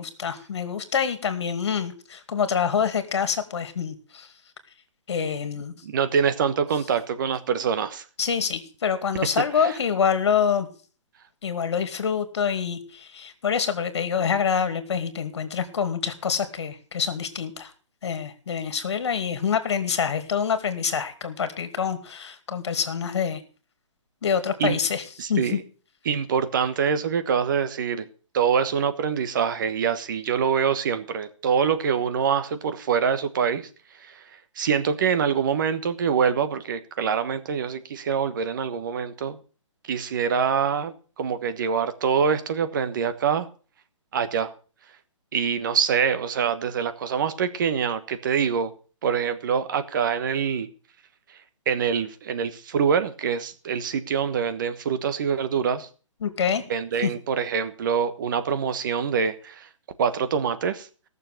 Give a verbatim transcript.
gusta, me gusta y también, mm, como trabajo desde casa, pues, mm, em, No tienes tanto contacto con las personas. sí, sí, pero cuando salgo igual lo igual lo disfruto y por eso, porque te digo, es agradable, pues, y te encuentras con muchas cosas que que son distintas de de Venezuela y es un aprendizaje, es todo un aprendizaje compartir con con personas de de otros Im países. Sí, importante eso que acabas de decir. Todo es un aprendizaje y así yo lo veo siempre. Todo lo que uno hace por fuera de su país, siento que en algún momento que vuelva, porque claramente yo sí quisiera volver en algún momento, quisiera como que llevar todo esto que aprendí acá allá. Y no sé, o sea, desde la cosa más pequeña que te digo, por ejemplo, acá en el, en el, en el Fruver, que es el sitio donde venden frutas y verduras, Okey. venden, por ejemplo, una promoción de cuatro tomates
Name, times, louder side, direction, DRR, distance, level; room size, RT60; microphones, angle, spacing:
voice 1, 0.0-4.3 5.1-5.7 8.2-10.7 11.4-17.7 18.0-23.4 24.2-25.0 25.3-25.6 56.2-56.6 57.0-57.1, left 7 dB, 55° left, 10 dB, 2.4 m, -26 dB
voice 2, 5.8-8.0 9.6-9.7 24.6-24.8 25.2-25.6 26.0-28.1 28.3-33.7 34.0-34.2 34.6-39.4 39.9-43.5 44.1-44.5 45.3-48.7 49.0-50.7 51.7-55.9 56.7-59.7 60.0-60.9, right 7 dB, 40° right, 11 dB, 1.3 m, -25 dB
17.0 x 6.9 x 6.7 m, 0.38 s
hypercardioid pair, 165°, 16 cm